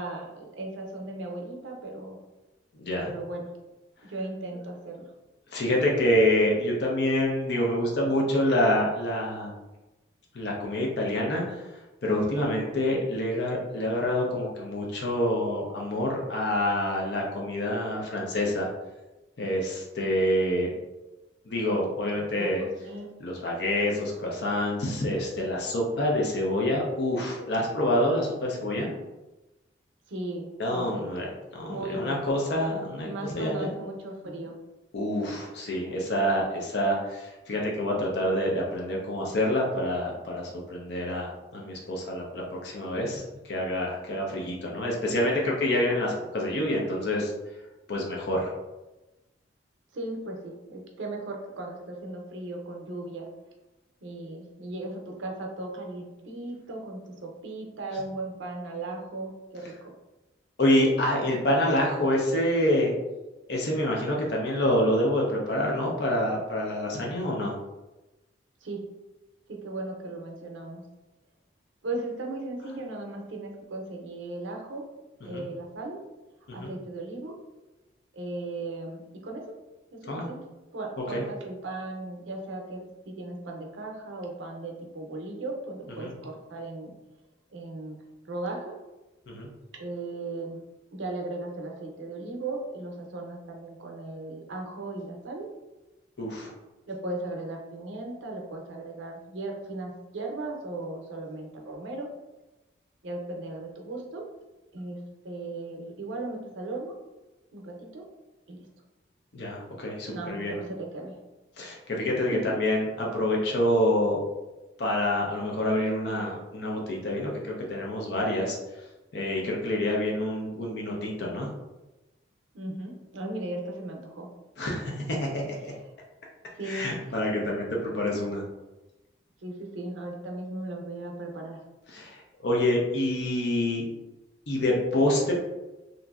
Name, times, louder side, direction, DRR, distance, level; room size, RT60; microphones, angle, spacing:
voice 1, 0.0-2.2 3.0-3.5 4.0-5.0 22.1-23.1 30.1-31.1 31.7-32.3 33.0-34.6 49.9-53.3 54.0-59.9 68.6-68.8 69.5-70.8 71.8-74.8 75.2-76.0 76.5-77.4 78.1-79.6 79.9-80.4 80.7-86.9 87.5-88.0 88.2-88.8 89.7-90.6 90.9-95.5 96.9-102.1 103.0-104.3 104.7-105.0 105.2-107.0 107.5-108.1 108.5-108.7 110.1-111.2 112.3-112.4 122.5-124.3 126.6-126.9 129.4-131.6, right 2 dB, 85° right, 1 dB, 0.6 m, -37 dB
voice 2, 5.5-9.6 10.3-11.6 12.0-18.7 19.4-20.7 21.5-22.6 23.2-28.9 30.6-33.1 33.4-33.7 34.9-47.3 47.9-48.5 60.6-62.9 63.5-67.5 75.3-75.4 76.5-76.7 80.1-80.3 81.1-81.2 86.0-86.1 89.3-89.5 96.2-96.5 109.3-110.5 111.6-114.2 114.8-118.6 119.1-121.5 124.6-125.7 126.6-128.4 131.9-133.8 134.5-135.3, left 1 dB, 60° left, -2 dB, 0.5 m, -27 dB
2.9 x 2.5 x 2.3 m, 1.0 s
head